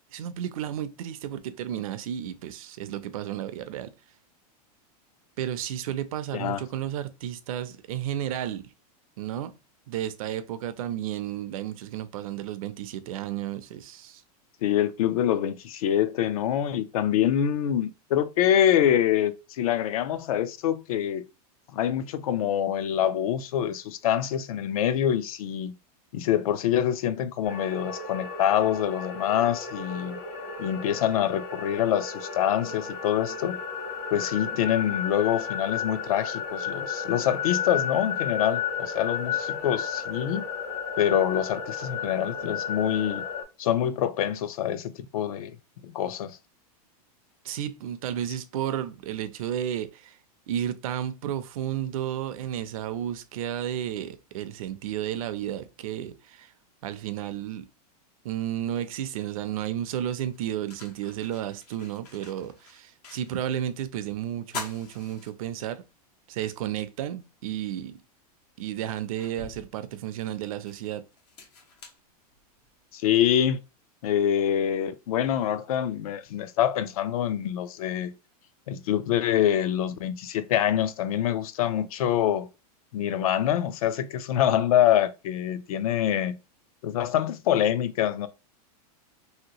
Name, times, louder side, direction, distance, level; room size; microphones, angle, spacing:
voice 1, 0.1-3.9 5.4-8.7 9.2-9.6 9.9-14.2 47.4-50.2 50.5-56.5 56.8-57.7 58.2-65.8 66.3-68.0 68.6-71.1, right 11 dB, 60° right, 0.4 m, -32 dB
voice 2, 6.3-6.6 14.6-21.2 21.7-25.7 26.1-30.2 30.6-33.6 34.1-40.5 41.0-43.2 43.6-45.6 45.8-46.4 72.9-73.6 74.0-78.1 78.7-82.5 82.9-86.3 86.8-88.3, left 10 dB, 65° left, 0.4 m, -25 dB
sound 1, 27.4-43.4, left 6 dB, 45° left, 1.0 m, -33 dB
sound 2, 60.2-63.6 63.9-64.0 64.4-65.9 66.4-66.5 67.9-68.0 68.6-72.8, left 4 dB, 85° left, 1.3 m, -44 dB
3.0 x 2.8 x 2.7 m
supercardioid pair, 170°, 20 cm